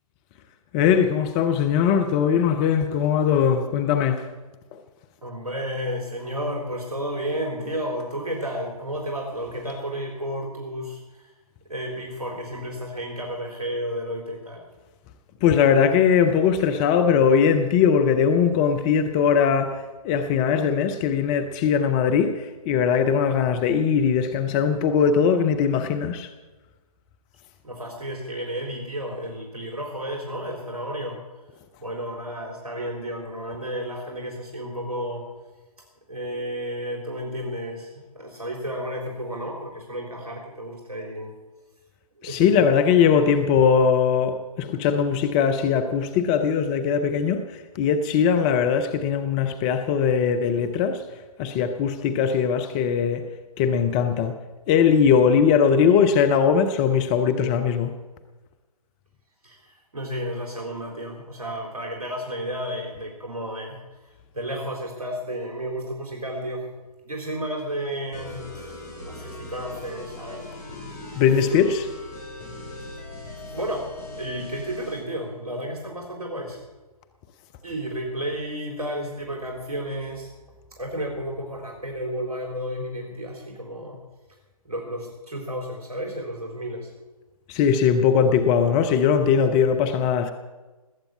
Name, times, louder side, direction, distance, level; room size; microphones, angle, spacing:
voice 1, 0.7-4.3 15.4-26.3 42.2-51.0 51.4-53.2 53.6-54.3 54.7-57.9 71.1-71.7 87.5-90.3, left 7 dB, 10° left, 0.4 m, -20 dB
voice 2, 5.2-11.3 11.7-14.7 27.6-31.2 31.8-35.3 36.1-41.3 42.2-42.7 59.4-66.7 67.0-70.6 71.1-71.2 71.5-71.6 73.5-76.6 77.6-80.3 80.8-84.0 84.6-86.9, equal, 70° right, 3.8 m, -32 dB
sound 1, 68.1-75.0, left 1 dB, 25° left, 6.9 m, -39 dB
19.0 x 8.9 x 8.3 m
figure-of-eight pair, 140°, 20 cm